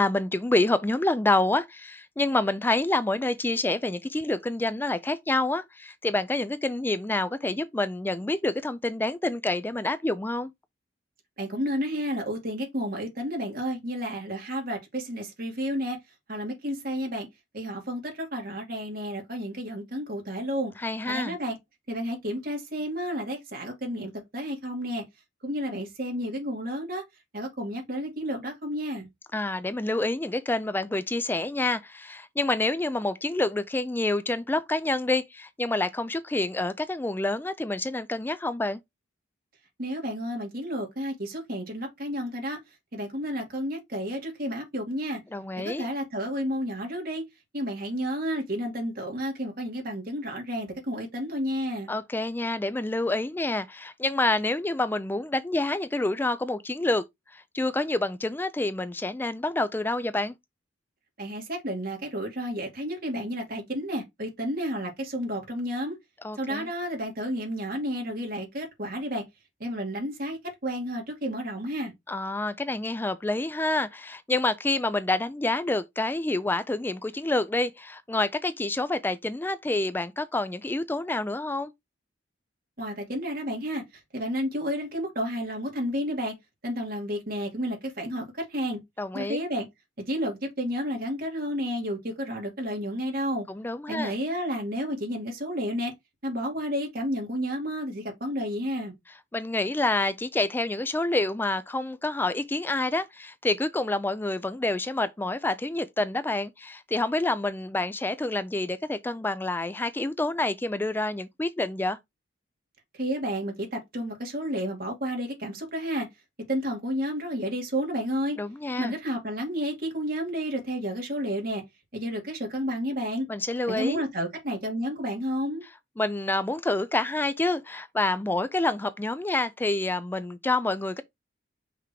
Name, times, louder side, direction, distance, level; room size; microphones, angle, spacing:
voice 1, 0.0-10.5 20.8-21.4 29.3-38.8 45.3-45.9 51.9-57.0 57.3-60.3 66.2-66.7 72.1-81.7 89.0-89.4 93.5-94.2 99.3-112.0 118.4-118.9 123.3-124.0 126.0-131.0, left 2 dB, 10° left, 0.3 m, -28 dB
voice 2, 11.4-16.0 16.3-17.3 17.5-20.7 21.1-21.6 21.9-25.0 25.4-27.0 27.3-29.1 39.8-42.6 42.9-45.2 45.6-47.2 47.5-51.9 61.2-66.0 66.4-69.2 69.6-71.9 82.8-83.8 84.1-86.3 86.6-88.8 89.1-89.7 90.0-93.5 93.9-95.9 96.2-99.0 113.0-116.1 116.5-118.4 118.8-121.6 121.9-123.3 123.7-125.6, equal, 50° right, 2.4 m, -31 dB
5.7 x 3.5 x 4.7 m
head